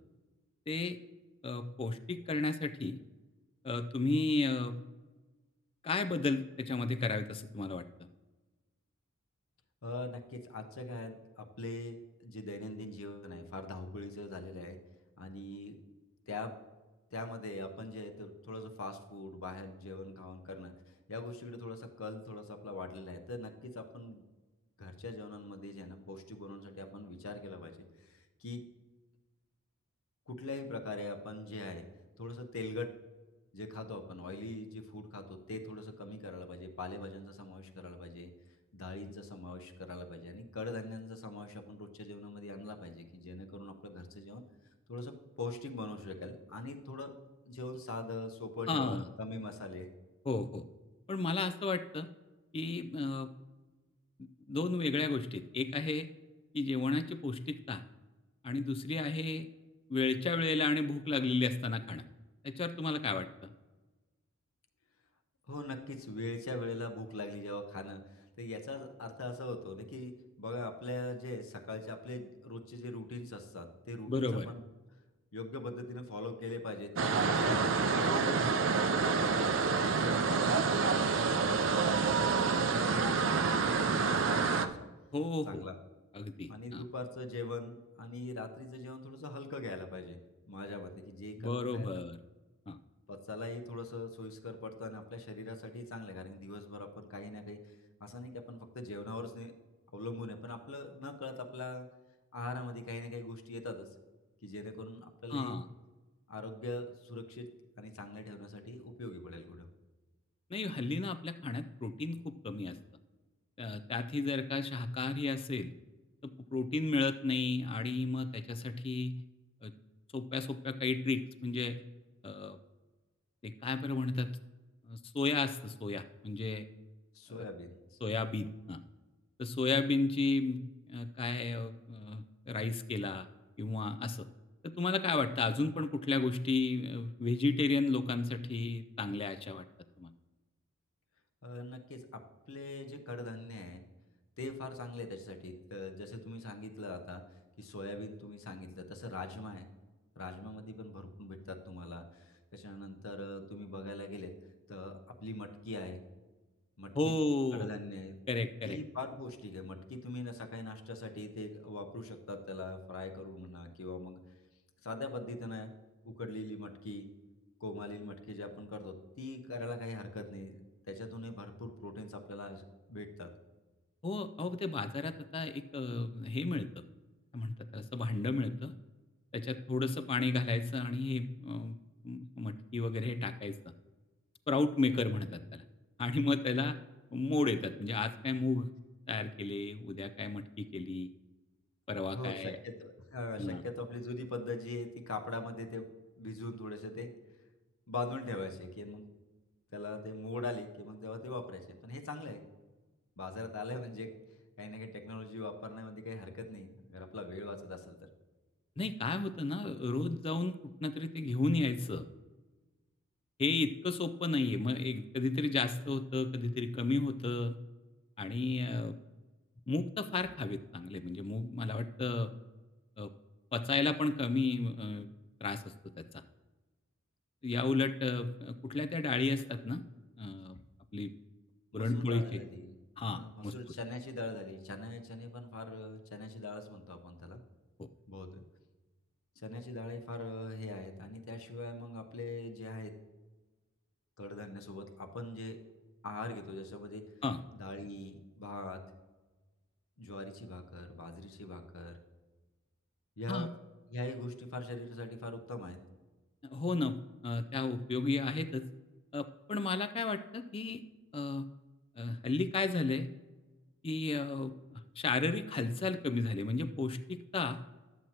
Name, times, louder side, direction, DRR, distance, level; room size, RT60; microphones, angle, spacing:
voice 1, 0.7-1.0 1.4-3.0 3.6-4.8 5.8-7.9 48.7-49.0 50.3-50.6 51.1-52.1 52.5-53.3 54.2-56.1 56.5-57.8 58.4-59.5 59.9-62.0 62.4-63.5 74.1-74.5 85.1-85.6 86.1-86.8 91.4-92.2 92.7-92.8 105.3-105.6 110.5-112.8 113.6-115.7 116.2-119.2 119.6-119.7 120.1-121.8 122.2-122.6 123.4-124.4 124.8-126.7 127.4-127.5 128.0-128.8 129.4-133.3 133.6-134.3 134.6-139.6 140.0-140.1 157.0-157.7 158.3-158.8 174.0-176.7 177.3-178.7 179.3-181.8 182.0-183.6 184.5-185.6 186.0-186.8 187.1-188.7 189.1-191.1 191.9-192.6 193.4-193.6 208.8-212.1 213.4-217.6 218.2-218.9 219.7-222.3 223.0-223.1 223.5-225.1 225.4-225.6 226.0-226.1 227.4-229.8 230.2-230.6 230.9-231.1 231.7-232.4 233.0-233.5 237.8-237.9 247.2-247.4 253.3-253.5 256.4-258.7 259.1-260.8 261.1-261.5 262.0-263.1 263.8-267.6, left 3 dB, 25° left, 10 dB, 0.4 m, -33 dB
voice 2, 9.8-14.8 15.2-15.8 16.3-16.5 17.1-20.7 21.1-24.2 24.8-27.8 28.1-28.6 30.3-31.9 32.2-32.9 33.5-38.3 38.7-44.4 44.9-47.1 47.4-49.9 65.5-70.1 70.4-74.6 75.3-78.5 79.0-84.9 85.4-85.8 86.5-90.2 90.5-91.9 93.1-97.6 98.0-99.5 99.9-101.9 102.3-103.9 104.4-105.5 106.3-107.5 107.8-109.7 127.1-128.0 141.4-142.2 142.5-143.8 144.4-147.2 147.6-149.7 150.2-154.3 154.7-156.0 156.8-157.1 157.5-158.2 158.6-164.2 164.8-165.7 166.0-167.1 167.6-173.3 192.1-195.9 196.2-197.1 197.9-199.1 199.7-202.4 203.2-204.1 204.6-208.0 231.7-232.8 233.0-237.4 238.1-238.4 239.4-242.9 244.2-245.6 246.0-247.0 247.5-248.8 250.0-252.0 253.2-253.6 253.9-255.8, left 2 dB, 80° left, 6 dB, 0.8 m, -42 dB
sound 1, 77.0-84.7, right 4 dB, 60° right, 0.5 m, -28 dB
12.5 x 7.6 x 2.9 m, 1.2 s
head